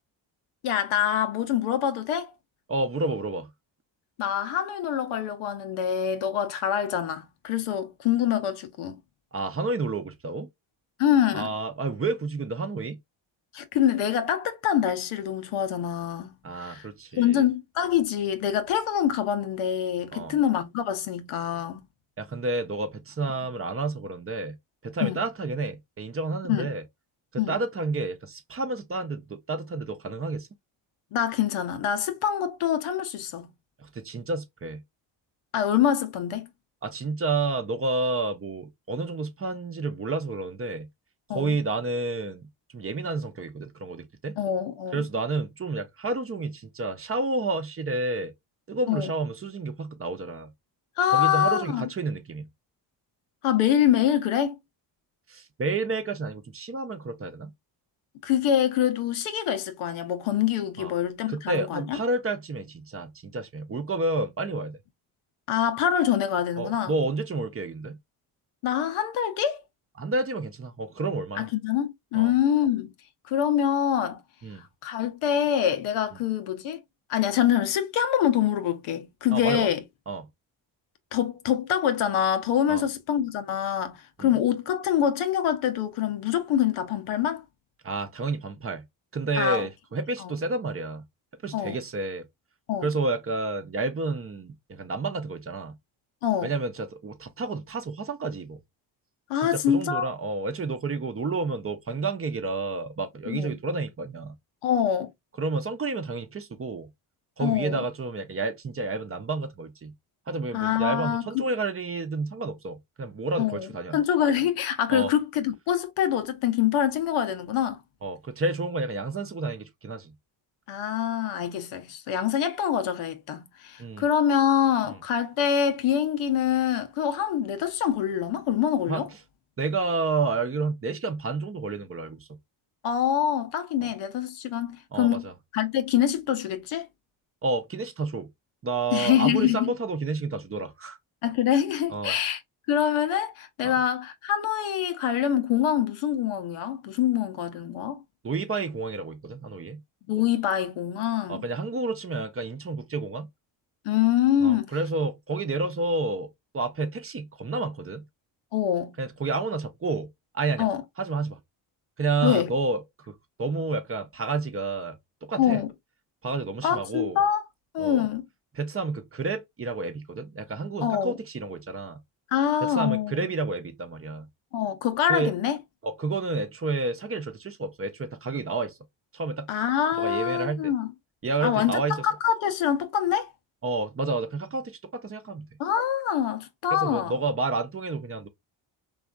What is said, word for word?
야, 나 뭐 좀 물어봐도 돼? 어, 물어봐, 물어봐. 나 하노이 놀러 가려고 하는데 너가 잘 알잖아. 그래서 궁금해가지고. 아, 하노이 놀러 오고 싶다고? 응. 아, 아, 왜 굳이 근데 하노이? 근데 내가 따뜻한 날씨를 너무 좋아하잖아. 아, 그렇지. 완전 딱이지. 내가 태국은 가봤는데 어. 베트남 안 가봤으니까. 야, 근데 너가 베트남을 안 와서 그런데 베트남이 응, 따뜻하긴 해. 인정은 응, 하는데 그 응. 따뜻한 게 약간 습하면서 따뜻한데, 너, 따뜻한데 너 가능하겠어? 나 괜찮아. 나 습한 것도 참을 수 있어. 야, 근데 진짜 습해. 아, 얼마나 습한데? 아, 진짜 너가 뭐 어느 정도 습한지를 몰라서 그러는데 거의 어, 나는 좀 예민한 성격이거든. 그런 거 느낄 때. 어, 어, 그래서 나는 좀 약 하루 종일 진짜 샤워실에 뜨거운 물로 어. 샤워하면 수증기 확 나오잖아. 거기서 하루 종일 아, 갇혀 있는 느낌이야. 아, 매일매일 그래? 매일매일까지는 아니고 좀 심하면 그렇다 해야 되나? 그게 그래도 시기가 있을 거 아니야. 뭐 건기우기 뭐 어. 이럴 때마다 그때 다른 거 한 아니야? 팔 월 달쯤에 진짜 진짜 심해. 올 거면 빨리 와야 돼. 아, 팔월 전에 가야 어, 너 되는구나. 언제쯤 올 계획인데? 나 한 달 뒤? 한 달 뒤면 괜찮아. 어, 그럼 아, 올만해. 괜찮아? 어. 음, 그러면 음. 갈 때 내가 음. 그 뭐지? 아니야, 잠시만. 습기 한 번만 더 물어볼게. 어, 말해봐. 그게 어. 덥, 덥다고 했잖아. 더우면서 어. 습한 거잖아. 그럼 음. 옷 같은 거 챙겨갈 때도 그럼 무조건 그냥 다 반팔만? 아, 당연히 반팔. 아, 근데 그 오케이. 햇빛이 또 어, 세단 말이야. 햇빛이 되게 어, 세. 어, 그래서 약간 얇은 약간 난방 같은 거 있잖아. 어. 왜냐면 진짜 뭐다 타고 타서 화상까지 입어. 아, 진짜 그 진짜? 정도라. 어, 애초에 너 그리고 놀러 오면 너 관광객이라 막 여기저기 어, 돌아다닐 거 아니야. 어, 그러면 선크림은 당연히 필수고 거기 어. 위에다가 좀 약간 얇, 진짜 얇은 난방 같은 거 있지. 하여튼 뭐, 뭐 얇은 뭐 아, 천조개 가리든 상관없어. 그냥 뭐라도 어, 걸치고 다녀. 한초가리? 아, 그래, 어, 그렇게 덥고 습해도 어쨌든 긴팔을 챙겨가야 되는구나. 어, 그 제일 좋은 건 약간 양산 쓰고 다니는 게 좋긴 하지. 아, 알겠어, 알겠어. 양산 예쁜 거 가져가야겠다. 음. 그러면 음. 갈 때 비행기는 그거 한 네다섯 시간 걸리려나? 얼마나 한 걸려? 내가 알기로 한 네 시간 반 정도 걸리는 걸로 알고 있어. 어, 딱이네, 어, 네다섯 시간. 어, 그럼 맞아. 갈 때 기내식도 주겠지? 어, 기내식 다 줘. 나 아무리 싼 거 타도 기내식은 다 주더라. 아, 그래? 어, 그러면은 어. 내가 하노이 가려면 공항 무슨 공항이야? 무슨 공항 가야 되는 거야? 노이바이 공항이라고 있거든, 하노이에. 노이바이 어, 공항. 그냥 한국으로 치면 약간 인천국제공항? 어, 음, 그래서 거기 내려서 또 앞에 택시 겁나 많거든. 어, 그냥 거기 아무나 잡고, 아니, 아니야. 어, 하지 마, 하지 마. 그냥 왜? 너, 그, 너무 약간 바가지가 똑같아. 어. 바가지가 너무 아, 진짜? 심하고, 어, 응. 베트남 그 그랩이라고 앱이 있거든? 약간 한국은 카카오 어. 택시 이런 거 있잖아. 아, 베트남은 어. 그랩이라고 앱이 있단 말이야. 어, 그거 그, 깔아야겠네? 어, 그거는 애초에 사기를 절대 칠 수가 없어. 애초에 다 가격이 나와 있어. 처음에 딱 너가 예매를 아, 할 때. 예약을 아, 할 때 완전 나와 딱 있어서. 카카오 택시랑 똑같네? 어, 맞아, 맞아. 그냥 카카오 택시 똑같다 생각하면 돼. 아, 그래서 뭐 좋다. 너가 말 안 통해도 그냥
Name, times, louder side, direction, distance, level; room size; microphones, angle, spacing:
voice 1, 0.6-2.3 4.2-9.0 11.0-11.5 13.5-16.3 16.6-16.9 17.1-21.8 25.0-25.3 26.5-26.7 27.4-27.5 31.1-33.5 35.5-36.5 41.3-41.5 44.4-45.0 48.9-49.1 51.0-51.8 53.4-54.6 58.2-62.0 65.5-66.9 68.6-69.6 71.4-72.9 73.3-74.2 74.8-76.8 77.1-79.8 81.1-87.4 89.4-89.7 90.2-90.3 91.5-91.8 92.7-92.9 96.2-96.5 99.3-100.1 103.3-103.5 104.6-105.1 107.4-107.8 110.5-111.5 113.4-117.8 120.7-129.1 132.8-135.3 135.5-136.9 138.9-139.7 141.2-142.4 142.7-148.0 150.1-151.4 153.8-154.7 158.5-158.9 160.6-160.8 162.2-162.5 165.4-165.7 166.6-167.4 167.7-168.3 170.8-171.1 172.3-173.1 174.5-175.6 179.5-180.9 181.4-183.3 185.6-187.1, left 10 dB, 80° left, 0.7 m, -25 dB
voice 2, 2.7-3.5 9.3-10.5 11.3-13.0 16.4-17.4 20.1-20.4 22.2-24.6 24.8-26.8 27.3-30.5 33.8-34.8 36.8-40.9 41.3-42.5 42.7-44.4 44.9-48.3 48.7-50.5 51.1-52.4 55.3-57.5 60.8-60.9 61.3-64.8 66.6-68.0 70.0-71.5 72.1-72.3 74.4-74.6 76.1-76.2 79.3-79.7 80.1-80.3 82.7-82.8 84.2-84.4 87.8-88.8 89.1-91.0 91.4-92.3 92.8-95.8 96.4-98.6 99.3-104.3 105.4-106.9 107.4-109.9 110.3-114.0 114.9-115.1 118.0-120.1 123.8-124.0 124.9-125.0 128.9-129.0 129.6-132.4 133.8-133.9 134.9-135.3 137.4-138.3 138.6-141.0 141.9-142.2 143.6-143.8 148.2-149.8 151.3-153.3 154.4-158.0 159.0-160.7 161.0-161.4 162.0-165.0 165.2-165.6 166.2-167.2 167.8-168.1 168.6-172.0 172.6-174.3 175.1-175.3 175.8-178.8 179.1-179.5 180.0-180.7 181.2-182.0 183.6-185.5 186.7-188.3, right 3 dB, 30° right, 0.7 m, -30 dB
3.2 x 2.4 x 2.3 m
supercardioid pair, 65°, 49 cm